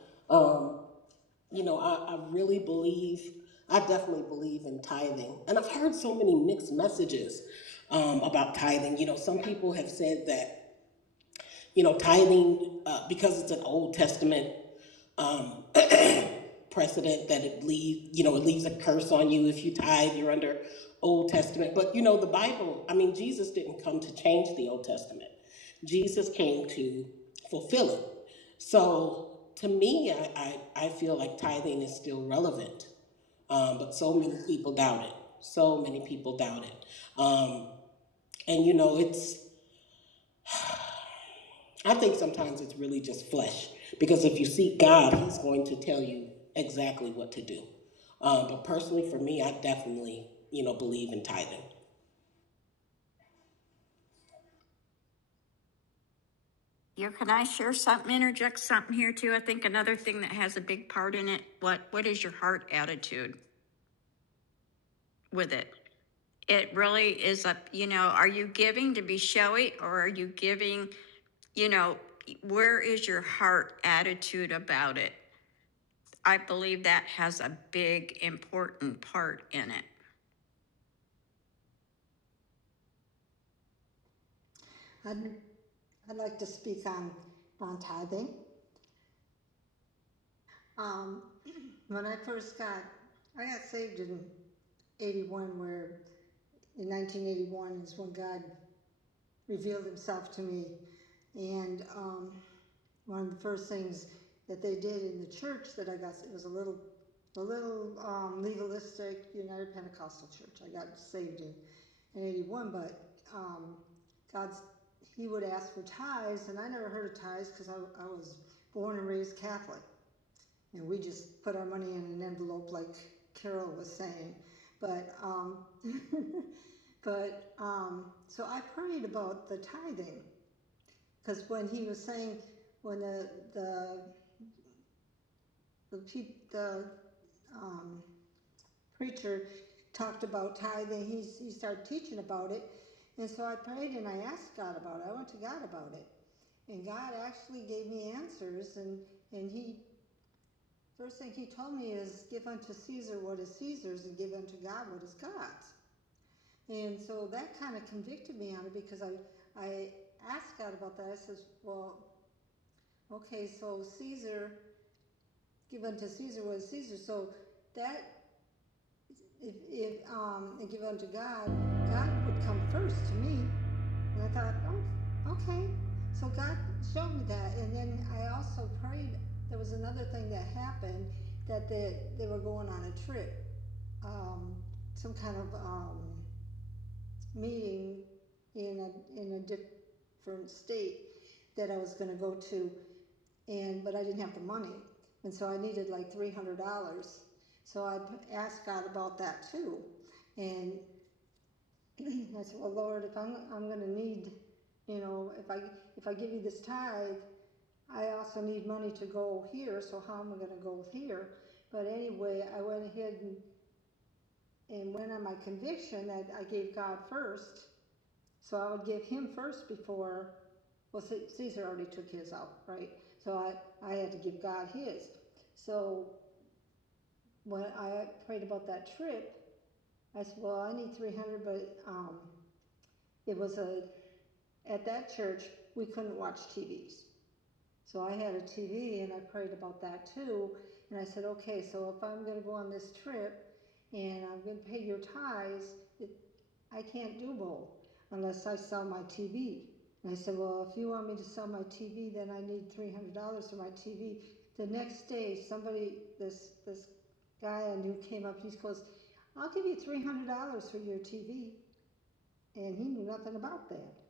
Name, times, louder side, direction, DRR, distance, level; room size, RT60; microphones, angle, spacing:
voice 1, 0.3-0.7 1.5-3.3 3.7-10.5 11.4-12.6 12.9-14.4 15.2-16.3 16.7-25.3 25.5-27.0 27.5-28.0 28.6-29.1 29.6-32.7 33.5-35.1 35.4-37.6 38.5-39.4 40.5-41.6 41.8-46.3 46.5-47.6 48.2-50.2 50.5-51.6, left 3 dB, 40° left, 4 dB, 1.3 m, -28 dB
voice 2, 57.0-63.4 65.3-65.7 66.5-71.1 71.6-72.0 72.3-75.1 76.2-79.8, left 9 dB, 80° left, 20 dB, 0.4 m, -30 dB
voice 3, 84.5-85.3 86.0-87.2 87.6-88.3 90.8-92.9 93.3-94.3 95.0-95.9 96.7-98.5 99.5-102.6 103.1-106.8 107.3-112.9 113.2-113.8 114.3-114.6 115.0-119.8 120.7-123.1 123.3-130.2 130.9-131.0 131.2-132.5 132.8-134.1 134.4-134.8 135.9-136.9 137.4-138.0 139.0-146.1 146.7-149.0 149.3-149.8 151.0-155.7 156.5-159.9 160.2-162.0 163.1-164.5 165.7-167.4 167.7-168.0 169.2-171.5 171.9-173.5 174.1-174.8 175.2-175.7 176.1-179.2 179.5-183.3 184.0-184.6 185.0-186.2 187.3-188.0 188.5-189.6 190.2-192.7 193.5-194.8 195.2-200.8 202.0-204.3 204.9-207.2 207.9-213.4 214.7-217.7 218.4-220.3 220.9-225.1 225.4-226.1 227.4-229.2 230.1-232.3 233.3-234.1 234.6-235.5 235.8-237.0 237.9-243.3 243.9-245.7 246.0-246.1 246.7-247.7 247.9-249.7 250.0-256.9 257.4-261.5 262.5-263.9, right 2 dB, 25° right, -1 dB, 1.0 m, -41 dB
sound 1, 171.5-187.5, right 1 dB, 50° right, 1.2 m, -37 dB
12.0 x 6.6 x 9.3 m, 0.98 s
head